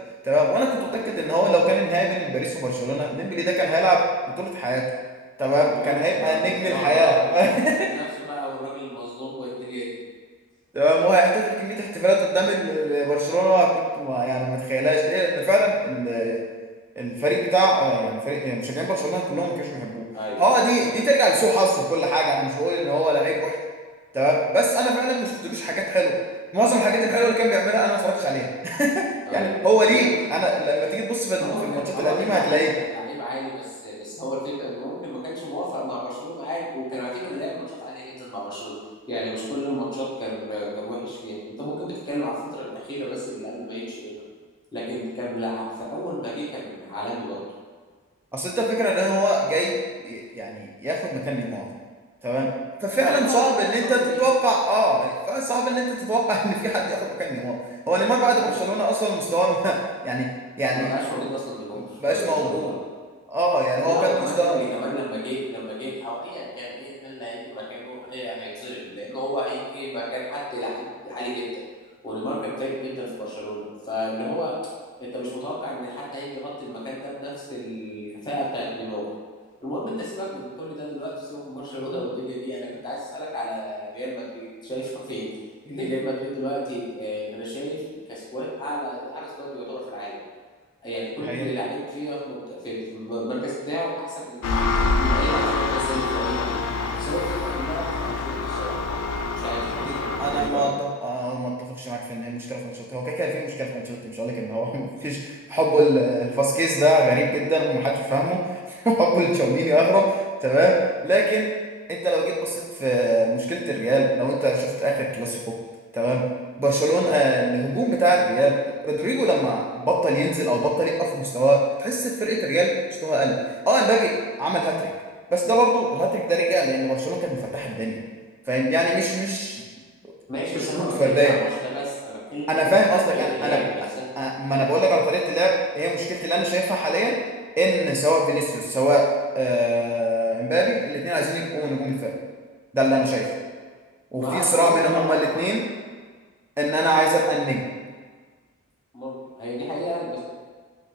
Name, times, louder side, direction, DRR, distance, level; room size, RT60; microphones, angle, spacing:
voice 1, 0.2-4.9 5.4-7.9 10.7-16.4 17.0-20.0 20.4-23.6 24.1-26.2 26.5-32.7 48.3-51.7 52.2-52.5 52.8-57.6 57.9-59.8 60.0-60.3 60.6-60.9 62.0-62.7 63.3-64.6 91.3-91.5 99.9-108.6 108.8-110.8 111.0-111.5 111.9-115.4 115.9-116.2 116.6-122.7 123.0-123.3 123.7-124.9 125.3-128.0 128.5-129.6 130.5-131.3 132.5-133.6 134.2-137.2 137.6-139.1 139.4-142.1 142.7-143.3 144.1-145.6 146.6-147.6, right 1 dB, 10° right, -2 dB, 0.3 m, -22 dB
voice 2, 5.7-7.5 7.9-10.0 20.1-20.4 20.8-21.0 27.1-27.3 29.3-29.5 29.8-30.1 31.4-38.7 39.1-44.2 44.7-47.4 53.0-53.5 53.8-54.2 58.3-58.6 60.7-62.7 63.8-71.5 72.0-74.5 75.0-79.0 79.6-85.3 85.6-90.2 90.8-96.6 97.0-98.7 99.3-100.7 130.3-134.0 144.2-145.4 148.9-150.2, equal, 20° left, -6 dB, 0.9 m, -31 dB
Engine, 94.4-100.5, left 3 dB, 75° left, 0.3 m, -26 dB
2.7 x 2.6 x 3.9 m, 1.5 s
head